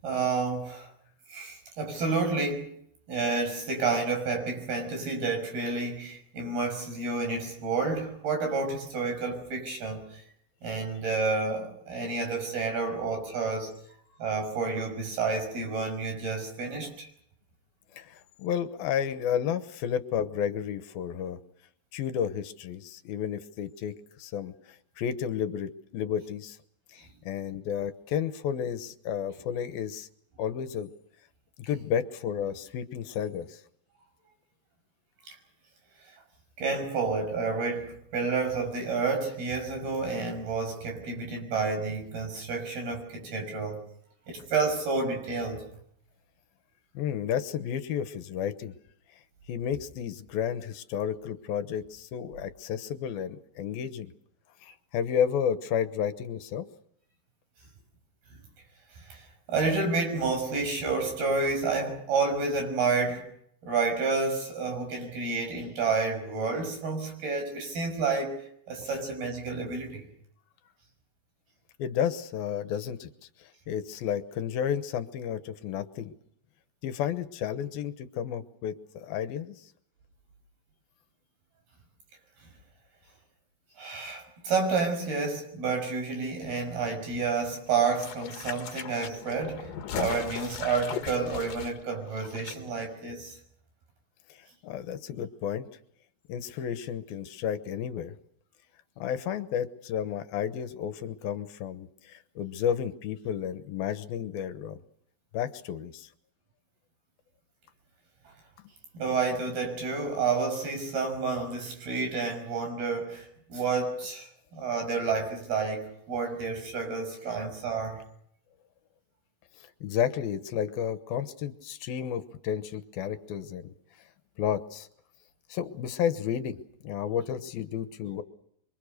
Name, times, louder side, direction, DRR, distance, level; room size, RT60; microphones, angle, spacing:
voice 1, 0.0-0.9 1.3-2.7 3.1-10.2 10.6-13.7 14.2-17.1 35.3-35.4 36.6-43.8 44.3-45.7 59.0-59.2 59.5-63.3 63.6-70.0 83.8-89.7 89.9-93.4 108.9-118.0, right 4 dB, 80° right, 5 dB, 7.8 m, -30 dB
voice 2, 17.9-21.4 21.9-26.6 26.9-30.1 30.4-30.9 31.6-33.6 46.9-48.7 49.5-54.1 54.6-56.7 71.8-73.1 73.4-76.1 76.8-79.6 94.3-95.7 96.3-98.1 99.0-104.8 105.3-106.1 119.6-123.7 124.4-124.9 125.5-128.2, left 8 dB, 80° left, 10 dB, 3.0 m, -32 dB
sound 1, 87.7-92.5 92.8-92.9, left 8 dB, 65° left, 3.2 m, -38 dB
27.5 x 23.5 x 6.7 m, 0.69 s
omnidirectional pair, 4.3 m